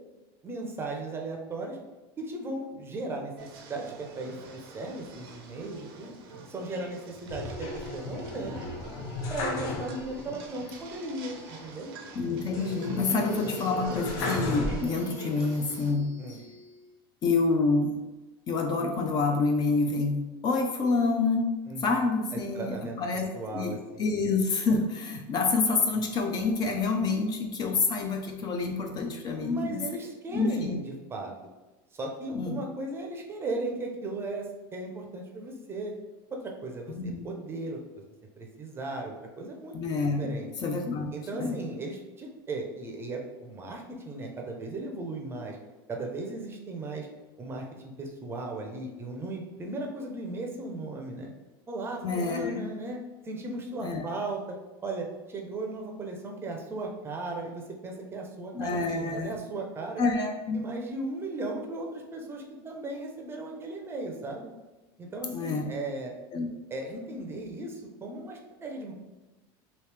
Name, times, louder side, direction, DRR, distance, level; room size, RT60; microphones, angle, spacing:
voice 1, 0.4-1.8 2.2-3.3 3.7-6.1 6.5-8.6 9.3-11.9 16.2-16.4 21.7-22.0 22.3-24.1 26.0-26.1 29.4-30.8 31.1-31.3 31.9-35.9 36.3-39.8 40.2-40.5 41.1-45.6 45.9-47.1 47.4-51.3 51.7-53.0 53.2-54.6 54.8-60.0 60.5-64.5 65.0-66.1 66.7-68.9, right 2 dB, 20° right, 1 dB, 0.5 m, -37 dB
sound 1, 3.4-15.9, right 3 dB, 90° right, 0.7 m, -47 dB
sound 2, 7.3-10.3 10.6-10.7 12.5-15.3 15.8-16.6, left 2 dB, 75° left, 0.9 m, -35 dB
voice 2, 12.2-16.4 17.2-18.0 18.5-23.3 23.5-29.8 30.3-30.8 32.3-32.6 36.9-37.3 39.7-40.3 40.6-41.6 52.0-52.6 53.8-54.1 58.5-59.4 60.0-60.6 65.3-65.7 66.3-66.5, left 3 dB, 35° left, 3 dB, 0.4 m, -28 dB
3.1 x 2.8 x 3.3 m, 1.1 s
supercardioid pair, 140°, 12 cm